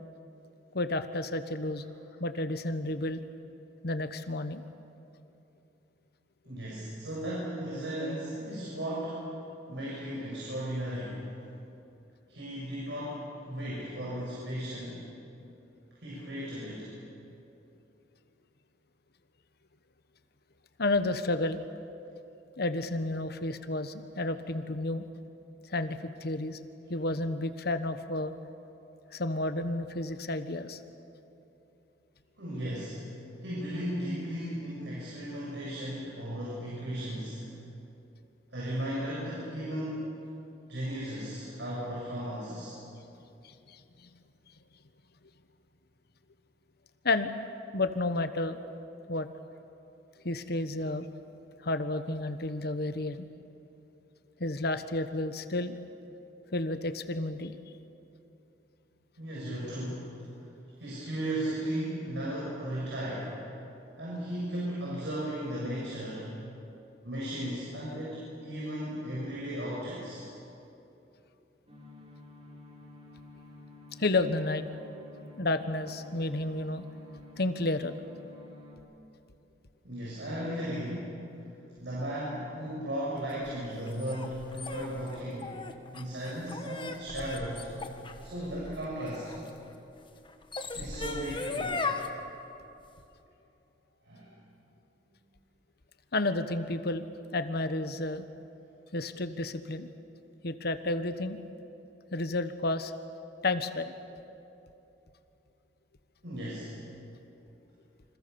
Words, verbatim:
quite after such a loss, but Edison rebuilt the next morning. Yes, so that resilience is what made him extraordinary. He did not wait for inspiration, he created it. Another struggle Edison, you know, faced was adapting to new scientific theories. He wasn't big fan of uh, some modern physics ideas. Yes, he believed deeply in experimentation over equations, a reminder that even geniuses have performances. And but no matter what, he stays uh, hardworking until the very end. His last year will still fill with experimenting. Yes, you're true. His curiosity never retired, and he kept observing the nature, machines, and yet even everyday objects. He loved the night. Darkness made him, you know, think clearer. Yes, ironically, the man who brought light into the world preferred walking in silence and with shadows. So that contrast is so beautiful. Another thing people admire is uh, his strict discipline. He tracked everything, result, cost, time spent. Yes,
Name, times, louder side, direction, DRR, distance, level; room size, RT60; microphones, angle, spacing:
voice 1, 0.7-1.8 2.2-3.2 3.8-4.6 20.8-21.6 22.6-25.1 25.7-26.6 26.9-28.3 29.1-30.8 43.4-43.8 47.0-47.3 47.7-48.6 49.1-49.3 50.2-51.1 51.6-53.3 54.4-55.7 56.5-57.6 74.0-74.6 75.4-76.8 77.4-77.9 96.1-97.1 97.3-98.2 98.9-99.9 100.4-101.4 102.1-102.9 103.4-103.9, left 2 dB, 65° left, 10 dB, 1.2 m, -31 dB
voice 2, 6.5-9.2 9.7-11.3 12.3-15.0 16.0-16.9 32.4-33.0 33.4-37.5 38.5-40.1 40.7-42.7 59.2-60.1 60.8-63.3 64.0-66.4 67.0-70.3 79.8-81.2 81.8-85.6 85.9-87.7 88.2-89.3 90.7-91.8 94.1-94.3 106.2-106.7, right 1 dB, 80° right, -6 dB, 7.6 m, -36 dB
sound 1, 71.7-78.8, left 2 dB, 35° right, 5.4 m, -51 dB
sound 2, 83.3-89.5 90.3-92.1, left 3 dB, 30° left, 1.6 m, -37 dB
28.5 x 27.0 x 7.1 m, 2.8 s
head